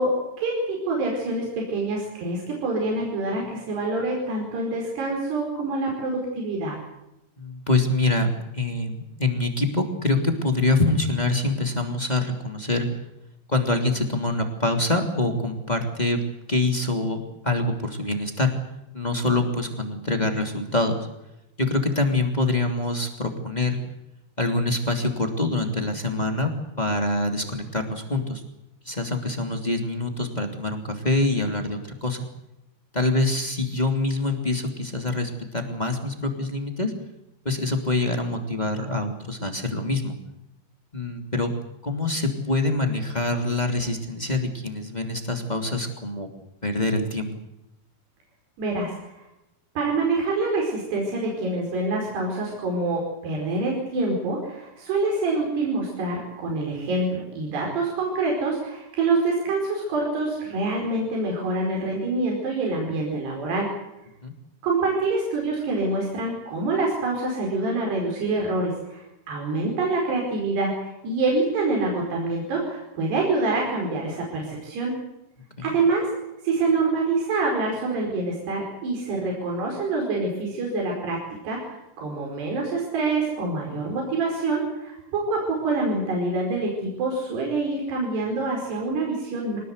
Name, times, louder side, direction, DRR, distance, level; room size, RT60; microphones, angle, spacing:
voice 1, 0.0-6.8 48.6-49.1 49.8-63.7 64.6-74.9 75.6-76.1 76.4-81.2 81.4-89.6, right 3 dB, 85° right, -1 dB, 7.1 m, -26 dB
voice 2, 7.4-12.9 13.5-16.2 16.5-18.5 18.9-21.0 21.6-23.8 24.4-26.5 26.8-28.4 28.8-32.2 32.9-36.9 37.4-40.2 40.9-41.5 41.8-46.3 46.6-47.3 64.2-64.3 75.6-75.7, left 2 dB, 10° left, 4 dB, 2.3 m, -25 dB
25.0 x 19.5 x 8.2 m, 0.90 s
omnidirectional pair, 4.6 m